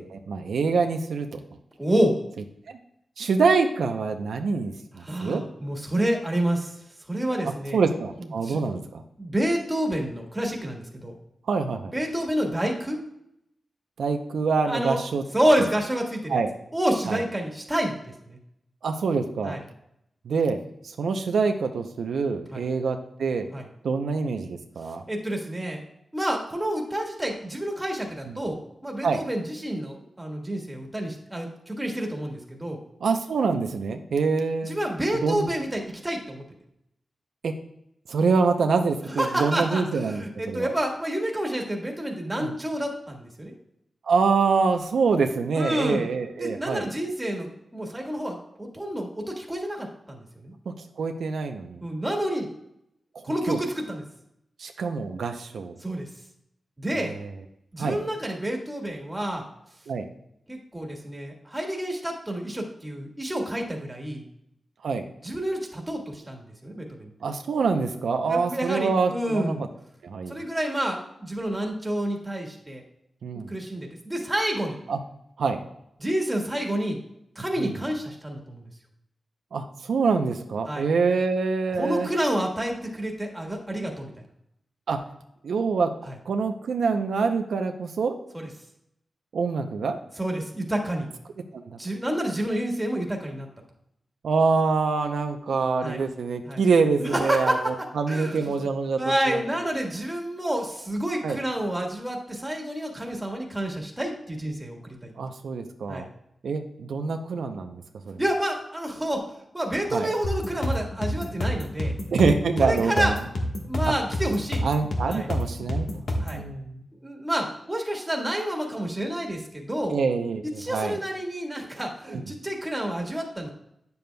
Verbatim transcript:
ね、まあ、映画にすると。おお。ね、主題歌は何にします？もうそれあります。それはですね。そうですか。あ、どうなんですか？ベートーベンのクラシックなんですけど、はいはいはい。ベートーベンの第九？第九はあの合唱。そうです、合唱がついてるやつを主題歌にしたいんですね。あ、そうですか。はい。で、その主題歌とする映画ってどんなイメージですか？えっとですね、まあこの歌自体、自分の解釈だと、まあベートーベン自身のあの人生を歌にしあ曲にしてると思うんですけど。あ、そうなんですね。へえ。自分はベートーベンみたいに生きたいって思ってて。え、それはまたなぜですか？どんな人生なんですか？えっとやっぱまあ有名かもしれないですけど、ベートーベンって難聴だったんですよね。ああ、そうですね。うん。ええええええ。で、なんなら人生のもう最後の方はほとんど音聞こえてなかったんですよね。音聞こえてないのに。うん、なのにこの曲作ったんです。しかも合唱。そうです。で、自分の中でベートーベンは、はい、結構ですね、ハイリゲンシュタットの遺書っていう遺書を書いたぐらい、はい、自分の命絶とうとしたんですよね、ベートーベンって。あ、そうなんですか。ああ、それは知らなかった。はい、それぐらいまあ自分の難聴に対して苦しんでて、うん、で最後に、あ、はい、人生の最後に神に感謝したんだと思うんですよ。あ、そうなんですか。はい、へえ。この苦難を与えてくれてあがありがとうみたいな。あ、要は、はい、この苦難があるからこそ、そうです。音楽が、そうです。豊かに作れたんだ。なんなら自分の人生も豊かになったと。ああ、なんかあれですね。綺麗ですね。あの髪の毛もじゃもじゃと。はい。なので自分もすごい苦難を味わって最後には神様に感謝したいっていう人生を送りたい。あ、そうですか。はい、え、どんな苦難なんですか、それ。いや、まああのまあベートーベンほどの苦難まだ味わってないので、これからまあ来てほしい。あ、あるかもしれない。はい。まあもしかしたらないままかもしれないですけど、一応それなりになんかちっちゃい苦難を味わった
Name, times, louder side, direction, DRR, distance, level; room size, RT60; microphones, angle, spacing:
voice 1, 0.0-1.4 3.2-5.4 7.4-9.0 11.5-11.9 14.0-15.2 16.3-16.5 17.1-17.2 18.8-19.6 20.3-23.5 23.8-25.0 29.0-29.2 33.0-34.8 35.1-35.5 37.4-37.5 38.1-40.7 42.4-42.5 44.0-46.9 51.0-51.8 53.5-53.6 54.6-55.8 56.9-57.3 57.8-58.0 59.9-60.1 64.8-65.0 67.2-69.7 70.0-70.4 73.2-73.5 74.9-75.0 75.4-75.6 77.6-77.8 79.5-82.1 84.9-85.0 85.4-85.9 86.3-88.2 89.3-90.0 91.5-91.8 94.2-99.0 99.3-99.4 101.2-101.4 105.2-106.1 106.4-108.2 109.9-110.1 112.1-113.1 113.8-113.9 114.6-115.9 116.3-116.8 119.9-121.0 122.1-122.2, right 4 dB, 85° right, 5 dB, 0.6 m, -25 dB
voice 2, 1.8-2.1 5.0-6.7 7.1-7.8 8.4-8.6 9.2-11.2 11.9-13.0 14.7-15.0 15.3-16.4 16.7-18.0 18.2-18.4 19.4-19.6 22.5-22.6 23.5-23.6 25.1-25.8 26.1-32.8 34.6-36.4 39.1-43.5 45.5-46.1 46.4-47.5 47.7-50.5 51.8-52.5 53.2-54.0 55.8-56.1 56.8-57.1 57.7-59.4 60.5-64.2 65.2-67.1 68.3-69.6 70.3-72.8 73.5-74.8 76.0-77.0 77.3-78.6 80.7-80.9 81.8-84.1 86.1-86.2 88.3-88.5 90.2-91.1 91.8-93.5 95.5-96.0 96.4-96.6 97.0-97.7 98.1-98.7 98.9-105.1 105.9-106.0 108.2-109.2 109.5-112.0 112.6-113.1 113.7-114.6 115.0-115.3 116.2-116.4 117.0-119.9 120.6-123.5, right 1 dB, 15° right, 1 dB, 1.5 m, -29 dB
sound 1, 110.2-116.4, left 1 dB, 70° left, 1.3 m, -28 dB
9.2 x 6.9 x 2.2 m, 0.77 s
wide cardioid pair, 90°, 0 cm